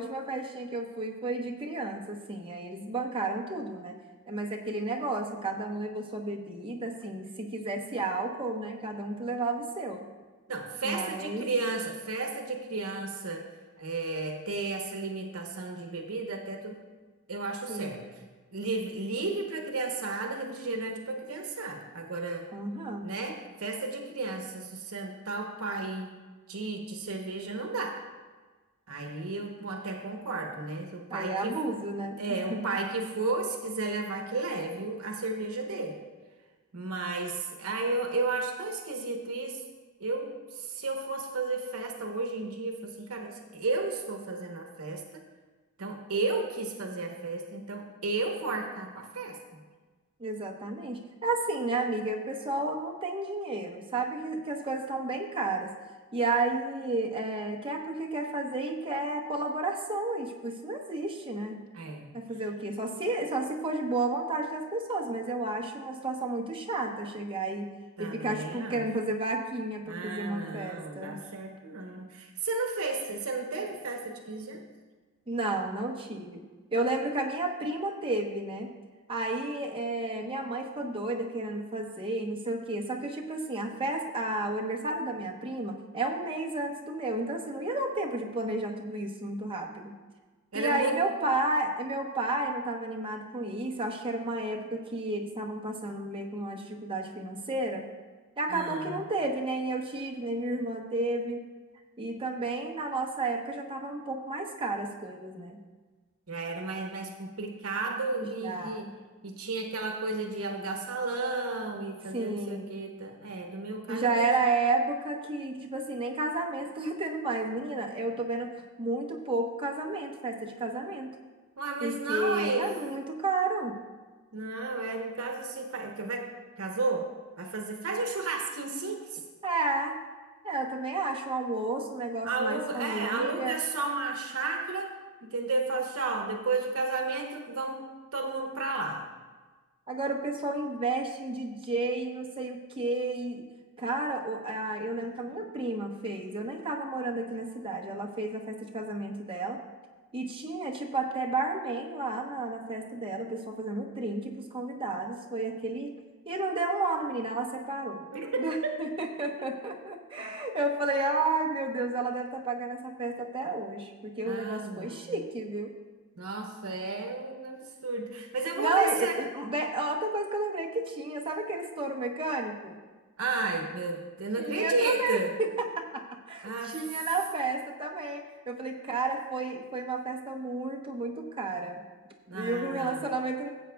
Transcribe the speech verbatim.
A última festinha que eu fui foi de criança, assim, aí eles bancaram tudo, né? É, Mas é aquele negócio, cada um levou sua bebida, assim, se quisesse álcool, né? Cada um que levava o seu. Não, festa de Mas, criança, festa de criança, é, ter essa limitação de bebida, até tu, eu acho certo. sim. Livre, livre para criançada, refrigerante para criançada. Agora, Aham. né? Festa de criança, se sentar o pai de, de cerveja, não dá. Aí eu até concordo, né? O Aí pai é que abuso, né? é um pai que for, se quiser levar, que leve a cerveja dele. Mas aí eu, eu acho tão esquisito isso. Eu, se eu fosse fazer festa hoje em dia, eu falo assim, cara, eu estou fazendo a festa, então eu quis fazer a festa, então eu vou arcar com a festa. Exatamente. É assim, né, amiga? O pessoal não tem dinheiro, sabe que que as coisas estão bem caras. E aí, é, quer porque quer fazer e quer colaboração. E, tipo, isso não existe, né? Vai É. fazer o quê? Só se, só se for de boa vontade das pessoas. Mas eu acho uma situação muito chata chegar e, e ficar, Também tipo, querendo acho. fazer vaquinha pra fazer Ah, uma não, tá festa. certo não. Você não fez, você não teve festa de quinze anos? Não, não tive. Eu lembro que a minha prima teve, né? Aí é, minha mãe ficou doida querendo fazer, e não sei o quê. Só que, tipo assim, a festa, a- o aniversário da minha prima é um mês antes do meu. Então, assim, não ia dar tempo de planejar tudo isso muito rápido. E Era aí meu muito. pai, meu pai não estava animado com isso. Eu acho que era uma época que eles estavam passando meio com uma dificuldade financeira. E acabou que não Ah, teve, nem eu tive, nem minha irmã teve. E também na nossa época já estavam um pouco mais caras as coisas, né? já era mais, mais complicado Já. e, e, e tinha aquela coisa de alugar salão e fazer não sei o Sim. que. É, no meu E caso já era a foi. época que, tipo assim, nem casamento tava tendo mais. Menina, eu tô vendo muito pouco casamento, festa de casamento. Ué, mas não, Porque tá é. muito caro. Não, é no caso assim, pai, que vai, casou? Vai fazer, faz um churrasquinho simples. É, é, eu também acho um almoço, um negócio mais Aluga, é, aluga família. só uma chácara, entendeu? Fala assim, ó, depois do casamento, vamos todo mundo pra lá. Agora o pessoal investe em D J, não sei o quê. E, cara, o- a- eu lembro que a minha prima fez. Eu nem tava morando aqui na cidade. Ela fez a festa de casamento dela. E tinha, tipo, até barman lá na, na festa dela. O pessoal fazendo drink pros convidados. Foi aquele. E não deu um ano, menina. Ela separou. Eu falei, ai meu Deus, ela deve estar pagando essa festa até hoje. Porque o Ah, negócio foi não. chique, viu? Nossa, é um absurdo. Mas eu vou ver Não, se. e- e- bem, outra coisa que eu lembrei que tinha, sabe aquele touro mecânico? Ai, meu, eu não Tinha também. acredito. Tinha na Ah, festa também. Eu falei, cara, foi, foi uma festa muito, muito cara. E o ah, relacionamento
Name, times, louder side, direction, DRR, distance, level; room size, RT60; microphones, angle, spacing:
voice 1, 0.0-4.0 4.3-10.0 10.8-11.4 17.7-18.0 22.5-23.1 31.1-32.6 50.2-55.7 56.1-61.6 62.1-67.7 68.0-71.2 75.3-76.4 76.7-78.7 79.1-89.9 90.5-97.8 98.4-101.4 102.0-105.6 108.2-108.9 112.1-112.7 113.9-118.5 118.8-121.1 121.8-123.8 129.4-130.0 130.4-133.6 139.9-143.4 143.8-149.6 150.1-156.0 156.3-158.1 158.4-165.7 168.6-172.8 174.4-181.8 182.3-183.5, right 2 dB, 25° right, 0 dB, 0.9 m, -32 dB
voice 2, 10.5-13.5 13.8-16.8 17.3-18.0 18.5-22.5 23.0-26.1 26.5-28.0 28.9-31.6 32.2-36.0 36.7-39.6 40.0-45.2 45.8-49.6 61.7-62.1 68.0-68.8 69.9-74.6 90.5-91.0 98.5-99.0 106.3-108.9 109.2-114.3 121.6-122.7 124.3-126.3 126.6-127.1 127.4-129.2 132.2-134.9 135.2-137.9 138.1-139.1 158.1-158.7 164.2-165.1 166.2-169.2 173.2-175.3 176.4-176.8 182.3-183.0, right 3 dB, 70° right, 2 dB, 0.9 m, -33 dB
15.5 x 7.9 x 2.3 m, 1.3 s
head